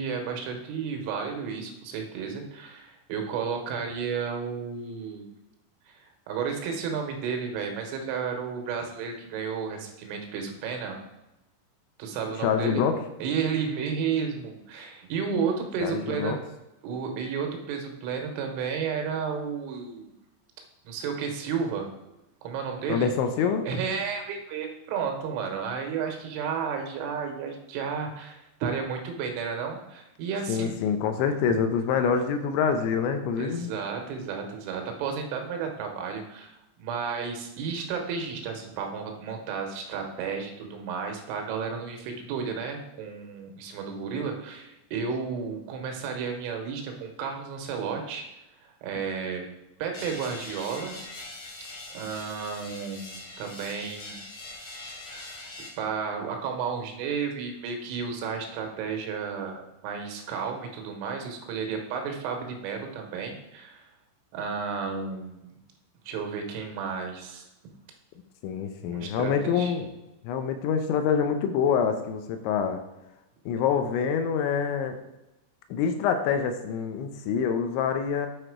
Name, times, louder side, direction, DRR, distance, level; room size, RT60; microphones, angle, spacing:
voice 1, 0.0-5.3 5.9-11.0 12.0-12.8 13.2-16.4 16.8-20.1 20.9-21.9 22.4-23.1 23.6-30.8 33.4-48.3 48.6-49.5 49.8-50.9 52.0-54.2 55.1-55.5 55.8-63.9 64.3-65.6 66.1-67.5 68.9-69.7, right 6 dB, 85° right, 3 dB, 3.6 m, -32 dB
voice 2, 12.4-13.0 15.8-16.4 22.9-23.7 30.5-33.8 68.4-69.9 70.2-72.8 73.5-75.0 75.7-78.3, left 7 dB, 80° left, 7 dB, 2.9 m, -26 dB
sound 1, 49.9-55.7, left 2 dB, 50° left, 2.0 m, -42 dB
9.0 x 4.3 x 4.8 m, 0.93 s
omnidirectional pair, 5.6 m